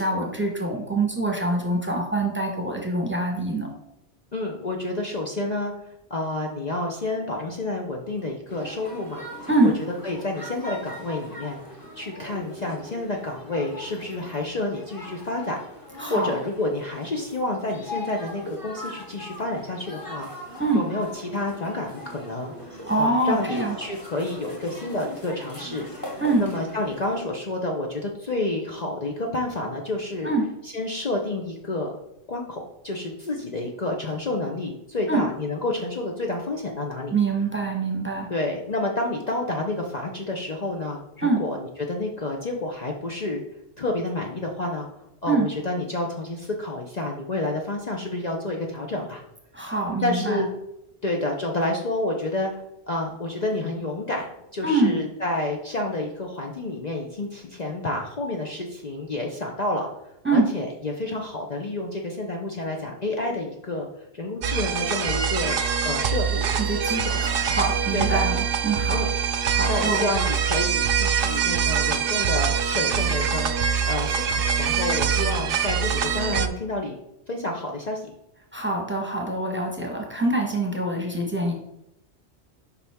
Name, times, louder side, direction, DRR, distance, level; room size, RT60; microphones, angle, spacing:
voice 1, 0.0-3.7 9.5-9.8 16.0-16.3 20.6-20.8 22.9-23.8 26.2-26.4 30.2-30.4 35.1-35.2 37.1-38.3 41.2-41.4 45.3-45.5 49.5-50.5 54.6-55.0 60.2-60.5 66.6-69.0 69.5-70.1 78.5-81.5, right 2 dB, 10° right, 1 dB, 1.2 m, -24 dB
voice 2, 4.3-5.7 6.1-9.7 10.0-22.5 23.0-25.9 26.4-30.3 30.6-32.0 32.3-37.1 38.3-41.6 41.9-43.4 43.8-44.9 45.2-49.2 50.0-50.5 51.0-52.5 52.9-54.3 54.5-59.9 60.3-63.9 64.1-65.6 65.8-66.4 67.9-68.2 68.9-69.1 69.7-73.5 73.9-77.0 77.3-78.1, left 2 dB, 40° left, 0 dB, 0.8 m, -29 dB
sound 1, 8.5-27.2, left 1 dB, 20° left, 1.5 m, -40 dB
sound 2, 64.4-76.5, right 7 dB, 60° right, 0.8 m, -24 dB
7.0 x 5.5 x 3.5 m, 0.84 s
omnidirectional pair, 1.1 m